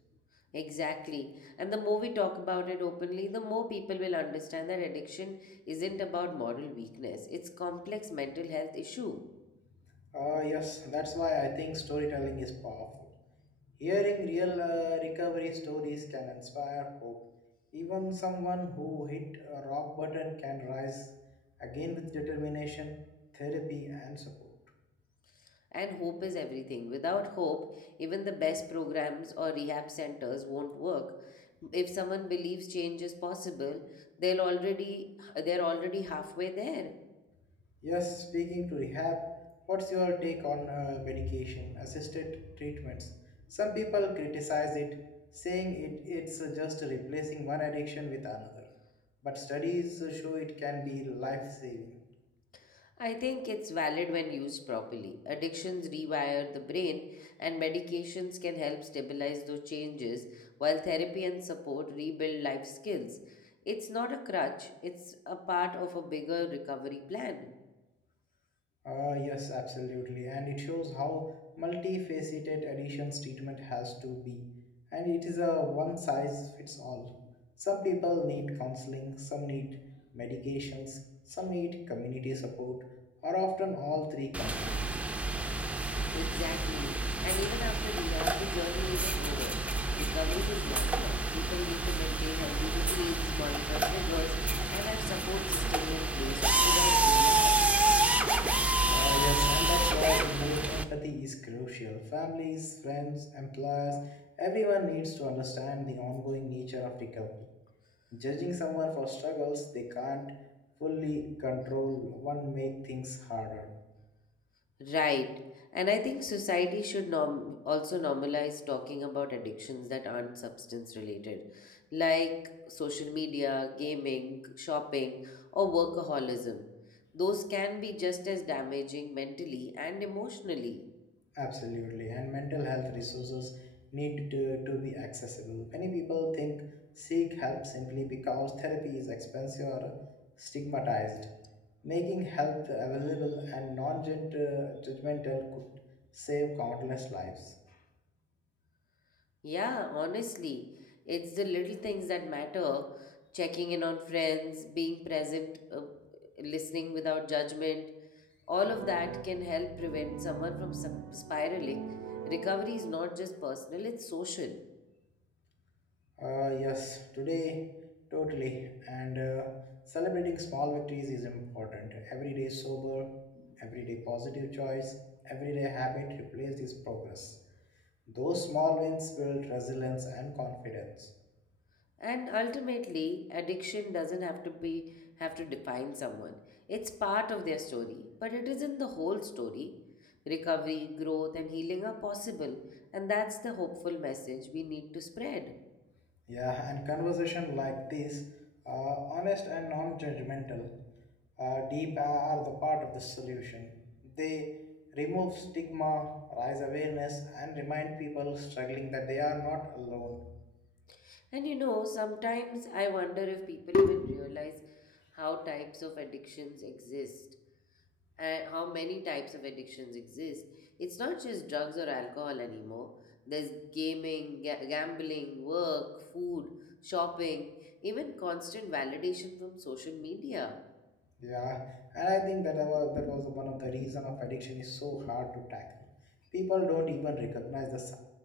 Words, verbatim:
Exactly. And the more we talk about it openly, the more people will understand that addiction isn't about moral weakness. It's complex mental health issue. Uh, yes, that's why I think storytelling is powerful. Hearing real uh, recovery stories can inspire hope. Even someone who hit a rock button can rise again with determination, therapy, and support. And hope is everything. Without hope, even the best programs or rehab centers won't work. If someone believes change is possible, they'll already they're already halfway there. Yes, speaking to rehab, what's your take on uh, medication assisted treatments? Some people criticize it, saying it, it's just replacing one addiction with another. But studies show it can be life saving. I think it's valid when used properly. Addictions rewire the brain, and medications can help stabilize those changes, while therapy and support rebuild life skills. It's not a crutch, it's a part of a bigger recovery plan. Uh, yes, absolutely. And it shows how multifaceted addictions treatment has to be. And it is a one size fits all. Some people need counseling, some need medications, some need community support, or often all three combined. Exactly. And even after rehab, the journey isn't over. Recovery is lifelong. People need to maintain healthy routines, monitor triggers, and have support system in place to prevent relapse. Uh, yes, and that's why emotional empathy is crucial. Families, friends, employers, everyone needs to understand the ongoing nature of recovery. Judging someone for struggles they can't fully control one make things harder. Right. And I think society should norm- also normalize talking about addictions that aren't substance related, like social media, gaming, shopping, or workaholism. Those can be just as damaging mentally and emotionally. Absolutely, and mental health resources need to, to be accessible. Many people think seek help simply because therapy is expensive or stigmatized. Making help available and non judgmental could save countless lives. Yeah, honestly, it's the little things that matter. Checking in on friends, being present, uh, listening without judgment. All of that can help prevent someone from sup- spiraling. Recovery is not just personal, it's social. Uh, yes, today, totally. And uh, celebrating small victories is important. Every day sober, every day positive choice, every day habit replace this progress. Those small wins build resilience and confidence. And ultimately, addiction doesn't have to be have to define someone. It's part of their story, but it isn't the whole story. Recovery, growth, and healing are possible, and that's the hopeful message we need to spread. Yeah, and conversation like this, uh, honest and non-judgmental, uh, deep are the part of the solution. They remove stigma, raise awareness, and remind people struggling that they are not alone. And you know, sometimes I wonder if people even realize how types of addictions exist and how many types of addictions exist. It's not just drugs or alcohol anymore. There's gaming, ga- gambling, work, food, shopping, even constant validation from social media. Yeah, and I think that was, that was one of the reason of addiction is so hard to tackle. People don't even recognize the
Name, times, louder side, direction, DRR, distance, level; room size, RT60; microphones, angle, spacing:
voice 1, 0.5-9.2 25.7-36.9 52.5-67.5 86.1-97.8 114.8-126.7 127.1-130.8 149.4-150.6 151.1-155.9 156.4-157.9 158.5-161.8 162.3-164.6 182.0-186.3 186.7-189.7 190.3-192.6 192.9-195.5 211.0-214.6 215.1-217.2 218.2-220.4 220.8-222.9 223.3-226.5 226.8-227.5 227.8-230.6 233.8-233.9 234.9-235.1, left 5 dB, 45° left, 7 dB, 0.6 m, -35 dB
voice 2, 10.1-12.9 13.8-17.2 17.7-21.1 21.6-22.9 23.3-24.2 37.8-39.2 39.7-43.1 43.5-44.9 45.3-48.6 49.2-51.9 68.8-71.3 71.6-74.4 74.9-77.1 77.6-79.8 80.1-81.0 81.3-82.8 83.2-84.9 98.9-107.3 108.1-110.2 110.8-113.7 131.3-136.6 137.0-139.9 140.4-141.2 141.8-145.5 146.1-147.5 166.2-167.6 168.1-169.5 169.9-173.1 173.6-174.9 175.2-177.4 178.1-181.1 196.3-198.2 198.6-200.7 201.4-203.7 204.0-204.5 204.9-210.2 231.2-231.6 231.9-235.6 236.3-237.9, left 3 dB, 60° left, 3 dB, 1.1 m, -35 dB
sound 1, 84.3-100.8, right 2 dB, 5° right, 0.3 m, -29 dB
sound 2, 158.5-163.5, right 8 dB, 70° right, 0.5 m, -42 dB
6.0 x 3.2 x 5.6 m, 1.1 s
cardioid pair, 90°, 20 cm